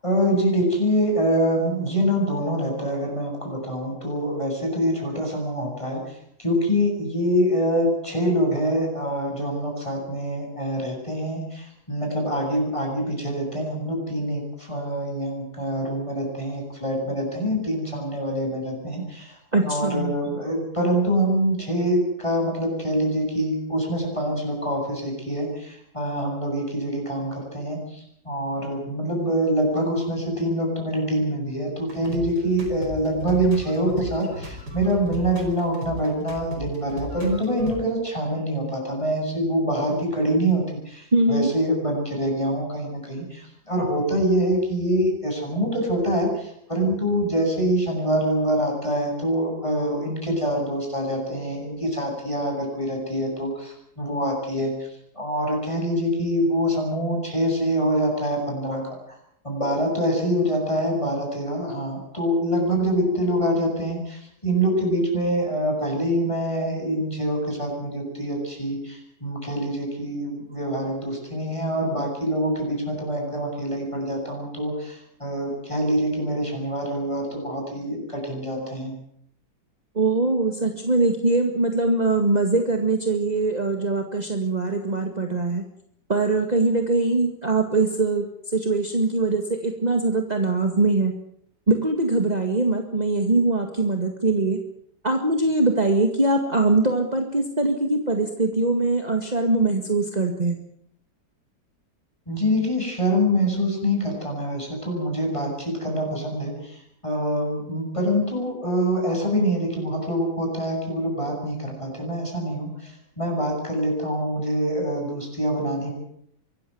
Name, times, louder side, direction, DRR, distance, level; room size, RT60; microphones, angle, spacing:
voice 1, 0.0-19.4 19.6-54.9 55.1-59.2 59.4-78.9 102.3-115.9, equal, 20° left, 0 dB, 8.2 m, -25 dB
voice 2, 19.5-20.2 41.1-41.5 80.0-85.7 86.1-91.1 91.7-94.6 95.0-100.6, right 2 dB, 25° right, 4 dB, 2.1 m, -22 dB
sound 1, 31.9-37.8, right 1 dB, 80° right, 5.9 m, -37 dB
24.5 x 14.5 x 9.4 m, 0.69 s
omnidirectional pair, 1.7 m